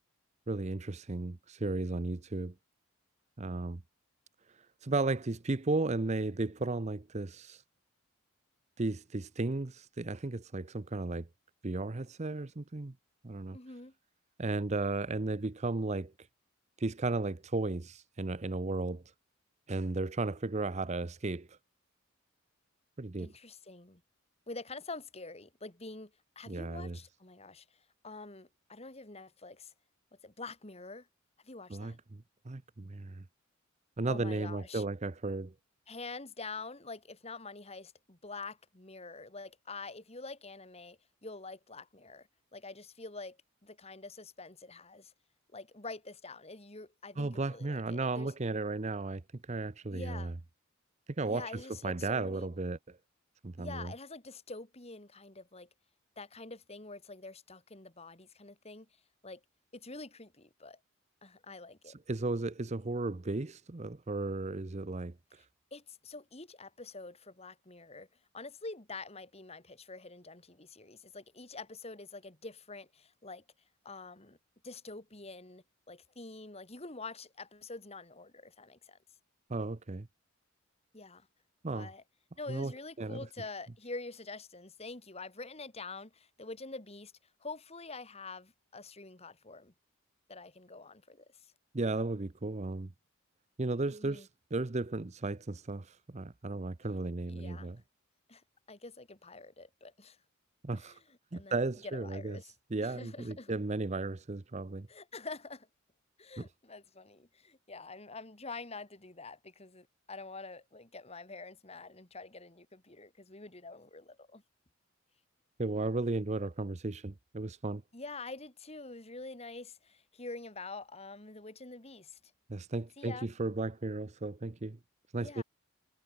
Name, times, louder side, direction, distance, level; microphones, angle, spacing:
voice 1, 0.5-2.5 3.4-3.8 4.8-7.6 8.8-11.3 11.6-12.9 13.2-13.6 14.4-16.1 16.8-19.0 19.7-21.6 23.0-23.3 26.5-27.0 31.7-33.2 34.0-35.5 47.2-49.2 49.5-50.3 51.2-53.0 53.4-53.9 62.1-65.1 79.5-80.1 81.6-81.9 82.5-82.7 83.0-83.2 91.7-92.9 93.6-97.8 100.6-100.9 101.3-102.4 102.7-104.9 106.4-106.5 115.6-117.8 122.5-124.8 125.1-125.4, right 2 dB, 35° right, 0.7 m, -34 dB
voice 2, 13.5-13.9 23.2-24.0 24.5-26.1 26.4-29.7 30.2-31.1 31.4-32.0 34.1-34.8 35.9-45.1 45.5-48.3 49.9-50.3 51.3-52.5 53.6-55.7 56.2-58.9 59.2-59.4 59.7-60.8 61.2-62.0 65.4-65.5 65.7-68.1 68.3-73.4 73.8-74.4 74.6-79.0 80.9-81.3 81.7-82.0 82.4-87.1 87.4-89.7 90.3-91.5 93.9-94.3 97.3-97.7 98.3-100.2 100.8-102.4 102.8-103.5 104.9-105.7 106.2-114.4 117.9-122.2 123.0-123.3 125.2-125.4, left 3 dB, 30° left, 2.3 m, -46 dB
head